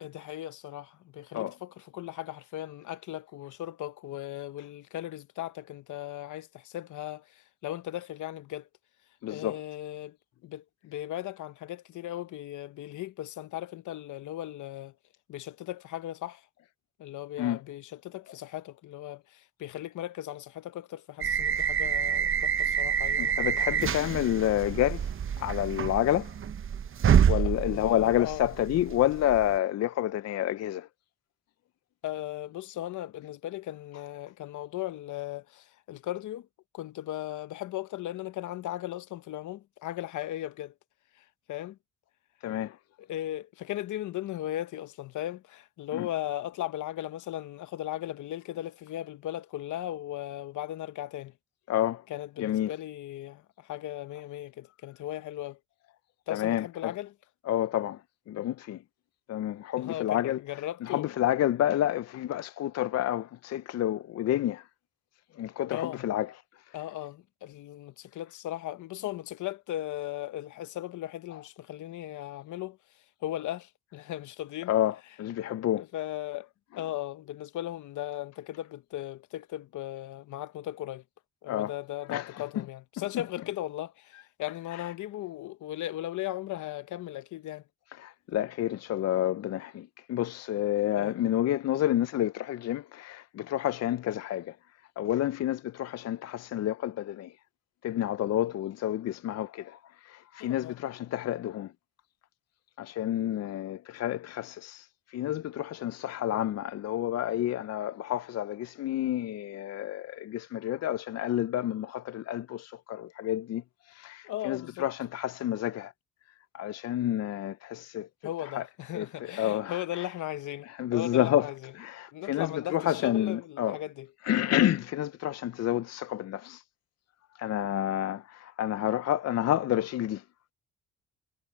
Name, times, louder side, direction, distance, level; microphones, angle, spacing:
voice 1, 0.0-8.7 9.3-10.2 10.4-14.9 15.3-16.4 17.0-24.0 27.3-28.4 32.0-36.5 36.7-40.7 41.5-41.8 43.0-51.3 52.1-55.6 56.3-57.1 59.8-61.2 65.7-66.1 66.7-72.8 73.2-74.7 75.8-76.5 76.8-81.0 81.4-87.6 91.0-91.2 100.4-100.8 114.2-114.9 118.2-121.7 122.1-124.1, left 13 dB, 75° left, 1.0 m, -37 dB
voice 2, 9.2-9.6 17.4-17.6 23.2-25.1 25.4-26.3 27.3-30.9 42.4-42.8 45.9-46.1 51.7-52.0 52.4-52.7 56.3-56.9 57.5-58.0 58.3-58.8 59.3-60.4 60.8-64.6 65.4-66.3 74.7-75.8 81.5-81.7 82.1-82.3 84.7-84.8 88.0-94.5 95.0-97.3 97.8-101.7 102.8-104.9 105.1-113.6 113.9-115.9 116.5-118.1 118.5-118.6 118.9-120.1 120.7-121.5 121.8-123.8 124.2-126.6 127.4-130.2, left 12 dB, 55° left, 0.5 m, -29 dB
sound 1, 21.2-29.6, right 8 dB, 45° right, 0.9 m, -27 dB
cardioid pair, 90°, 30 cm